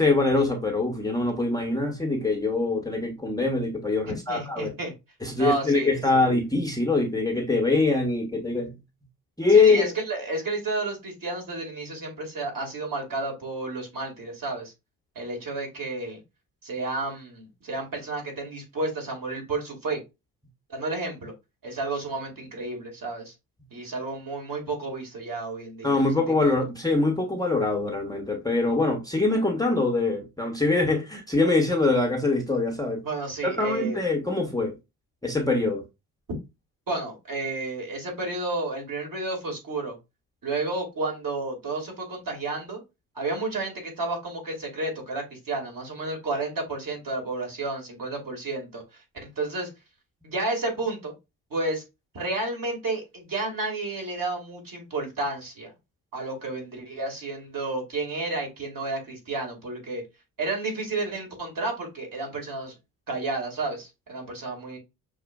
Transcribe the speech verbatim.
Sí, valerosa, pero uf, yo no me lo puedo imaginar así, de que yo tener que esconderme, de que para yo rezar, ¿sabes? Eso tiene No, tiene que sí, estar sí. difícil, ¿no? Y de que que te vean y que te digan, Sí, es ¿quién? que, la- es que la historia de los cristianos desde el inicio siempre se ha, ha sido marcada por los mártires, ¿sabes? El hecho de que sean, sean personas que estén dispuestas a morir por su fe. Dando el ejemplo, es algo sumamente increíble, ¿sabes? Y es algo muy, muy poco visto ya hoy en No, día, muy ese poco tipo de... valorado, sí, muy poco valorado realmente, pero bueno, sígueme contando de, no, sigue, sígueme diciendo de la casa de historia, ¿sabes? Bueno, sí, eh, Exactamente, ¿cómo fue ese periodo? bueno, eh, ese periodo, el primer periodo fue oscuro. Luego, cuando todo se fue contagiando, había mucha gente que estaba como que en secreto, que era cristiana, más o menos el cuarenta por ciento de la población, cincuenta por ciento. Entonces, ya a ese punto, pues realmente ya nadie le daba mucha importancia a lo que vendría siendo quién era y quién no era cristiano, porque eran difíciles de encontrar porque eran personas calladas, ¿sabes? Eran personas muy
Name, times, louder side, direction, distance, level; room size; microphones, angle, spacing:
voice 1, 0.0-4.7 5.2-8.8 9.4-9.9 25.8-33.0 33.4-34.7 35.2-35.8, left 3 dB, 10° left, 1.0 m, -23 dB
voice 2, 4.3-4.9 5.4-6.3 9.5-14.7 15.2-16.2 16.6-20.0 20.7-21.3 21.6-23.3 23.7-26.1 26.4-26.5 33.0-34.0 36.9-40.0 40.4-42.8 43.2-49.0 49.4-49.7 50.2-51.1 51.5-51.8 52.1-55.7 56.1-60.0 60.4-62.7 63.1-64.8, right 2 dB, 45° right, 2.0 m, -31 dB
6.1 x 2.4 x 2.3 m
hypercardioid pair, 50°, 45 cm